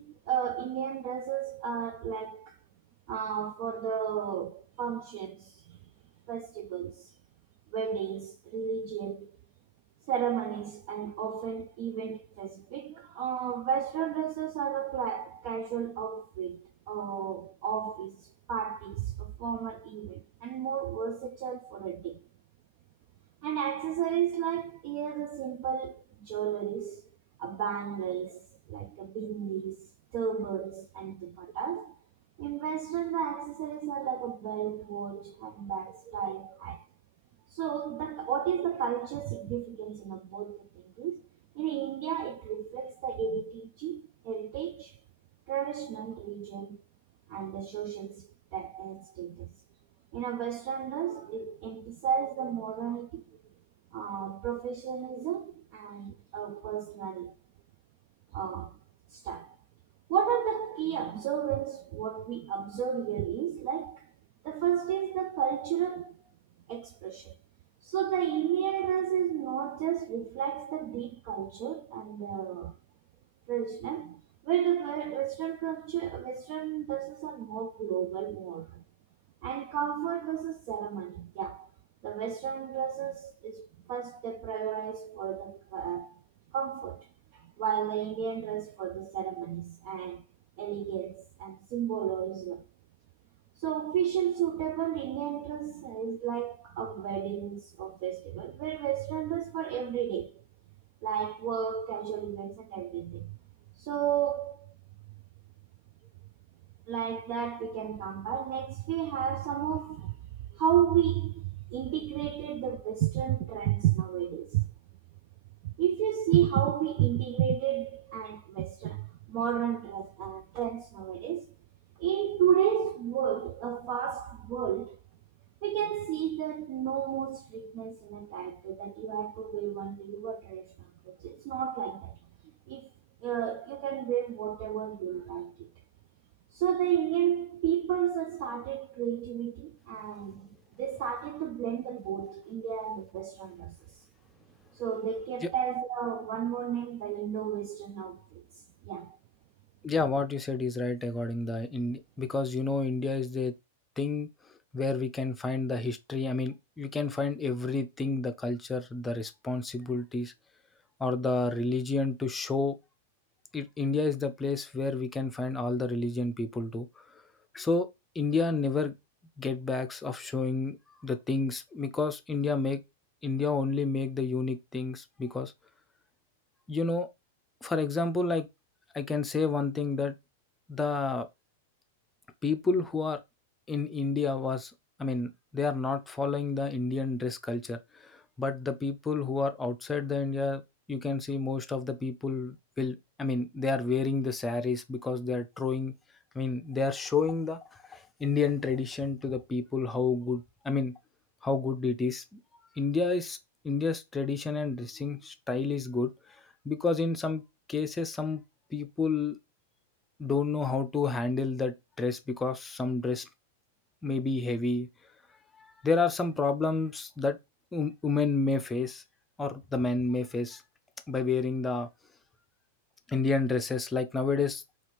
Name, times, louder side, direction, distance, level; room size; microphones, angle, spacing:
voice 1, 0.0-2.6 3.1-5.8 6.3-7.1 7.7-9.3 10.1-22.2 23.4-27.0 27.4-29.9 30.1-32.0 32.4-36.9 37.5-41.2 41.6-45.0 45.5-46.8 47.3-49.5 50.1-53.2 53.9-57.3 58.3-58.8 59.1-59.6 60.1-64.1 64.4-66.2 66.7-67.3 67.8-72.8 73.5-78.8 79.4-81.7 82.0-86.2 86.5-87.1 87.3-90.2 90.6-92.6 93.6-100.4 101.0-103.4 103.8-104.7 106.9-110.2 110.5-114.7 115.6-121.5 122.0-125.0 125.6-132.2 132.7-132.9 133.2-135.7 136.5-140.5 140.8-143.8 144.7-148.4 148.8-149.2, right 9 dB, 45° right, 0.4 m, -32 dB
voice 2, 149.8-153.5 154.0-154.3 154.7-160.3 161.0-162.8 163.5-166.9 167.5-167.9 168.1-168.9 169.4-170.8 171.0-172.8 173.2-175.5 176.7-177.1 177.6-178.5 178.9-180.1 180.7-181.3 182.4-183.2 183.7-184.7 185.0-190.6 190.9-195.9 196.3-197.6 197.9-200.9 201.4-202.4 202.8-203.4 203.6-206.1 206.6-207.4 207.7-208.4 208.7-209.4 210.2-213.3 214.0-214.9 215.6-217.4 217.7-219.0 219.4-220.6 221.1-221.9 223.1-224.6, left 4 dB, 15° left, 0.6 m, -30 dB
4.1 x 2.4 x 2.9 m
figure-of-eight pair, 100°, 0 cm